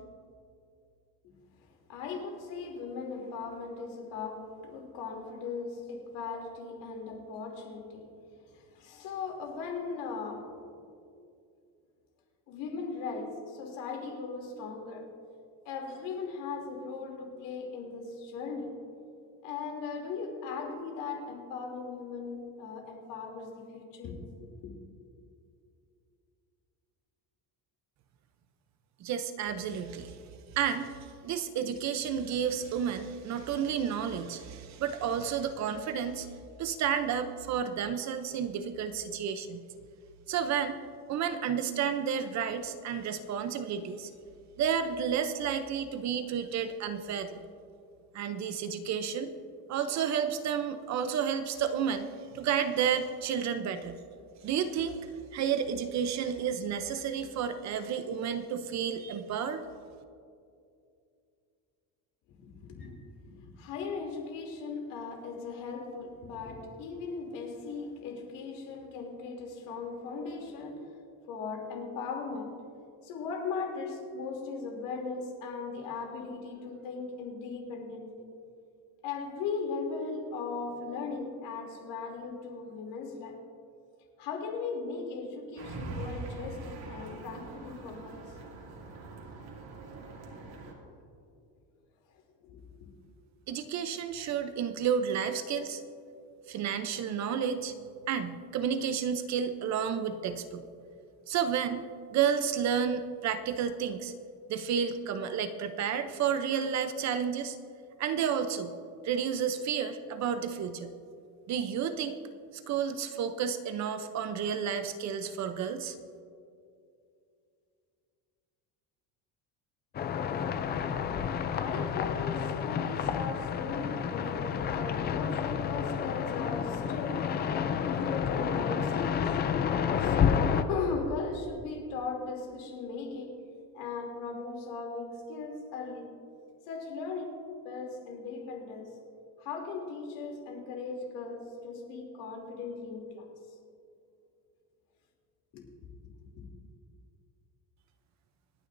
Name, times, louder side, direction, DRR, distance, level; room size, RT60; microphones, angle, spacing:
voice 1, 1.2-8.1 8.5-10.6 12.5-15.1 15.6-18.8 19.4-24.7 62.3-70.8 71.3-72.6 73.0-78.1 79.0-83.4 84.2-88.2 90.8-90.9 92.4-92.9 120.2-120.3 121.5-127.4 127.8-129.4 130.0-133.4 133.7-136.1 136.7-138.9 139.4-143.3 145.5-145.7 146.0-146.4, left 4 dB, 80° left, 1 dB, 3.0 m, -38 dB
voice 2, 29.0-30.2 30.5-36.3 36.6-39.6 40.3-40.8 41.1-44.1 44.6-47.4 48.1-49.3 49.7-52.1 52.3-54.0 54.4-59.6 93.5-95.8 96.5-97.7 98.1-100.6 101.3-101.8 102.1-104.1 104.5-107.6 108.0-108.7 109.0-110.9 111.5-112.2 112.7-116.0, right 7 dB, 40° right, 9 dB, 0.7 m, -31 dB
sound 1, 85.6-90.7, right 3 dB, 60° right, 2.6 m, -43 dB
sound 2, 119.9-130.6, left 8 dB, 25° left, 0.3 m, -30 dB
27.5 x 9.8 x 2.6 m, 2.4 s
cardioid pair, 165°, 42 cm